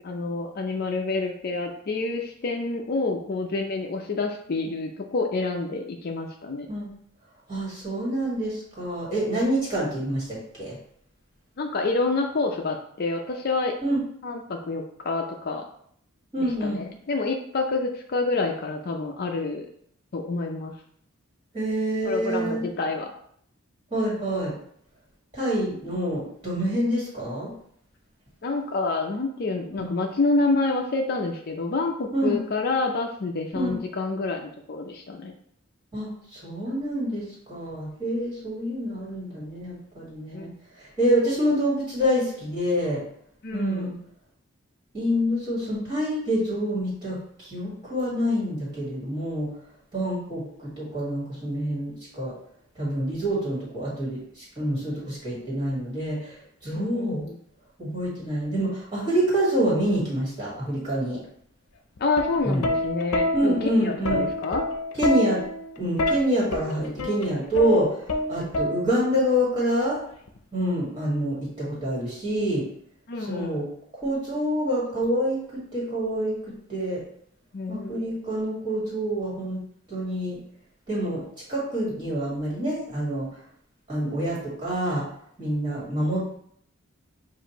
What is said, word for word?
あの、アニマルウェルフェアっていう視点をこう前面に押し出しているとこを選んでいきましたね。あ、あ、そうなんですか。え、何日間って言いましたっけ？なんかいろんなコースがあって、私はうん、さんぱくよっかとかうん、うでしたん。ね。でもいっぱくふつかぐらいから多分あると思います。へプログラム自え、体は。はいはい。タイのどの辺ですか？なんか、なんていう、なんか街の名前忘れたんですけど、バンコうん、クからバスで3うん。時間ぐらいのところでしたね。あ、そうなんですか。へえ、そういうのあるんだね、やっぱりうん。ね。えー私も動物大好きで、ううん、ん。インド、そう、そのタイで象を見た記憶はないんだけれども、バンコクとかなんかその辺しか、多分リゾートのとこ、あとでしか、うんそういうとこしか行ってないので、象うん。を覚えてない。でも、アフリカゾウは見に行きました、アフリカに。ああ、そうなんですね。うんうんうケニアとかですん。か？ケニア、うん、ケニアから入って、ケニアと、あとウガンダ側から、うん、あの、行ったことあるし、うんうん。そう、小僧が可愛くて可愛くて、うん。アフリカの小僧は本当に、でも近くにはあんまりね、あの、あの親とかみんな守っ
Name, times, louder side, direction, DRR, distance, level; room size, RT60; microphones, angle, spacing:
voice 1, 0.0-6.7 11.6-13.7 14.2-15.7 16.6-19.7 20.1-20.7 22.0-23.1 28.4-35.3 40.3-40.5 43.4-43.9 56.7-57.4 62.0-63.5 63.8-64.6 73.1-73.6 77.5-78.1, left 3 dB, 45° left, 3 dB, 0.5 m, -28 dB
voice 2, 7.5-10.8 13.8-14.0 16.3-16.8 21.5-22.6 23.9-24.5 25.3-27.5 29.8-29.9 32.1-32.4 33.5-33.8 35.9-40.5 40.8-43.0 43.5-44.0 44.9-49.5 49.9-52.3 52.8-57.3 57.8-61.2 62.4-62.7 63.3-64.3 64.9-65.4 65.8-68.0 68.3-70.0 70.5-72.7 73.3-73.7 74.0-77.0 77.7-79.6 79.9-80.4 80.9-81.2 81.5-83.3 83.9-85.0 85.4-86.4, equal, 20° right, -6 dB, 1.9 m, -27 dB
Plucked string instrument, 62.0-69.2 70.3-70.6, left 2 dB, 90° left, 0.6 m, -28 dB
7.1 x 2.5 x 2.9 m, 0.66 s
head